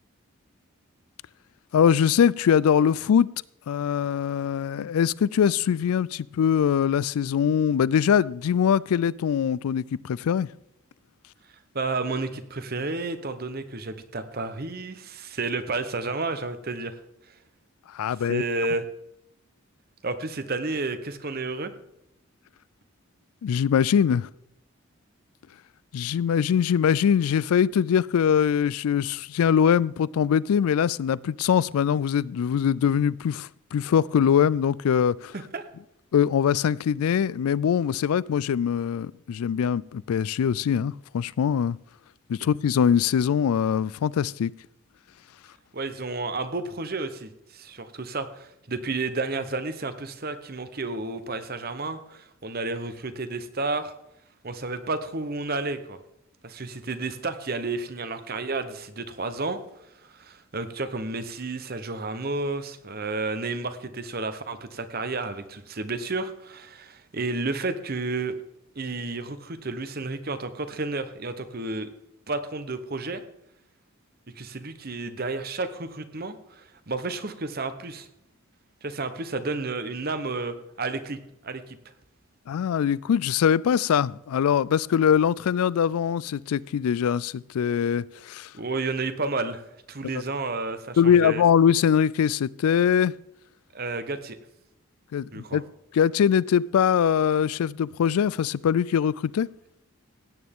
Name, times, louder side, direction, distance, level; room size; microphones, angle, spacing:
voice 1, 1.7-3.3 3.7-10.5 17.9-18.4 23.4-24.3 25.9-35.3 36.1-41.8 42.3-44.5 82.5-88.5 91.0-93.2 95.1-95.6 95.9-99.5, left 8 dB, 85° left, 0.3 m, -22 dB
voice 2, 11.7-17.0 17.3-17.4 18.2-18.8 20.0-21.7 35.3-35.7 45.7-53.9 54.4-56.0 56.4-59.6 59.9-68.3 68.7-71.9 72.3-73.2 74.4-78.1 78.8-81.8 88.5-91.4 93.7-94.4 95.3-95.6, right 3 dB, 45° right, 0.9 m, -31 dB
16.5 x 9.4 x 3.6 m
head